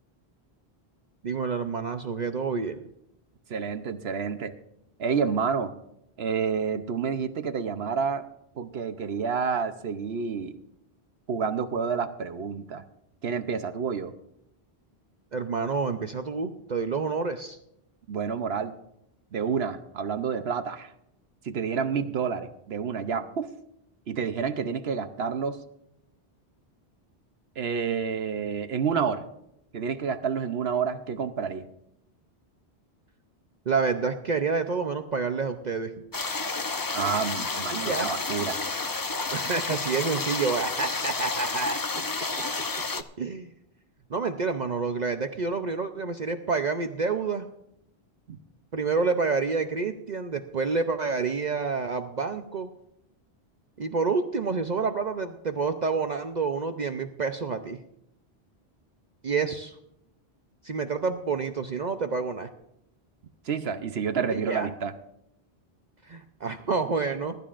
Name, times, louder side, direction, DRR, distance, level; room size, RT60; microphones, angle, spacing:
voice 1, 1.2-2.9 15.3-17.6 33.7-35.9 37.7-38.1 39.3-41.8 42.1-42.6 42.9-43.5 44.1-47.5 48.7-52.7 53.8-57.8 59.2-59.8 60.6-62.5 64.3-64.7 66.0-67.3, right 4 dB, 50° right, 7 dB, 0.7 m, -28 dB
voice 2, 3.5-4.5 5.0-5.7 6.2-8.2 8.6-10.6 11.3-12.8 13.2-14.1 18.1-18.7 19.3-20.9 21.4-23.5 24.1-25.6 27.6-29.2 29.7-31.6 36.9-38.6 48.3-48.4 63.4-64.9, right 6 dB, 75° right, 9 dB, 1.0 m, -29 dB
sound 1, 36.1-43.0, left 3 dB, 25° left, 0.5 m, -30 dB
22.5 x 12.0 x 2.5 m, 0.80 s
omnidirectional pair, 1.1 m